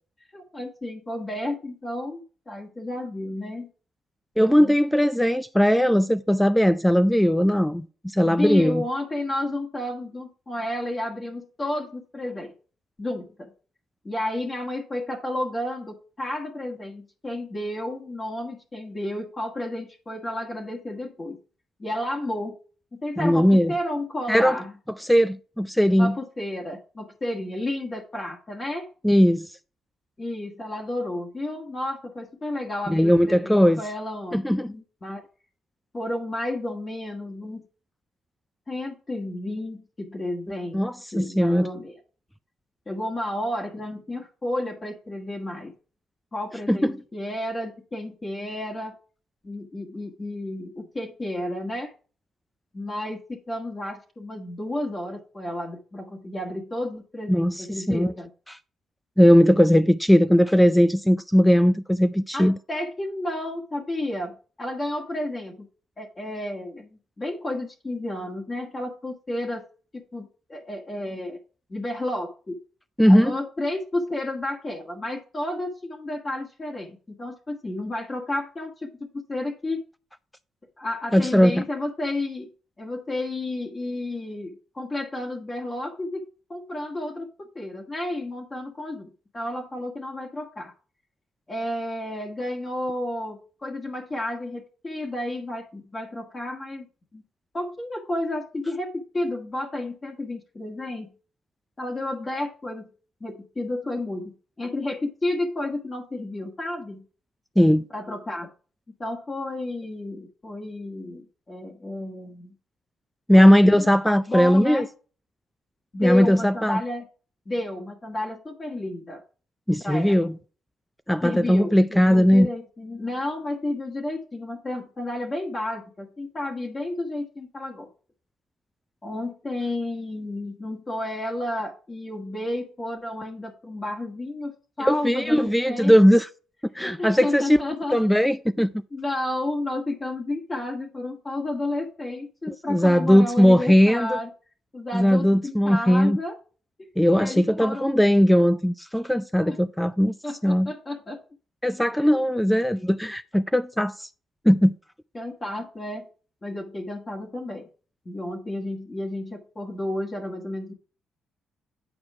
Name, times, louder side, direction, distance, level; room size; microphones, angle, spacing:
voice 1, 0.3-3.7 4.6-4.7 8.2-12.5 13.0-13.5 14.0-21.4 21.8-22.6 22.9-24.7 26.0-28.9 30.2-35.2 35.9-37.6 38.7-40.9 41.1-42.0 42.9-45.7 46.3-48.9 49.4-51.9 52.7-58.3 62.3-65.7 66.0-69.6 69.9-71.4 71.7-72.6 73.1-79.8 80.8-82.5 82.8-86.2 86.5-90.7 91.5-97.2 97.5-101.1 101.8-102.9 103.2-107.0 107.9-108.5 109.0-112.5 113.3-113.9 114.3-114.9 115.9-117.1 117.4-119.2 119.8-120.2 121.2-127.9 129.0-136.0 136.7-138.0 138.9-144.3 144.7-146.4 146.8-148.0 149.5-149.6 150.2-151.2 151.9-152.2 155.1-156.1 156.4-157.7 158.0-160.7, left 1 dB, 30° left, 1.6 m, -31 dB
voice 2, 4.4-7.9 8.1-8.8 23.2-23.7 24.3-24.6 25.1-26.1 29.0-29.5 32.9-33.8 34.3-34.7 40.7-41.7 46.7-46.9 57.3-58.1 58.5-58.6 59.2-62.5 73.0-73.4 81.1-81.5 107.6-107.9 113.3-114.8 116.0-116.8 119.7-120.3 121.1-122.5 134.8-136.3 136.7-137.6 137.9-138.7 142.7-144.2 144.9-146.2 147.0-150.1 150.4-150.7 151.6-154.1 154.5-154.7, equal, 5° left, 0.4 m, -19 dB
8.8 x 4.4 x 4.7 m
cardioid pair, 90°, 0 cm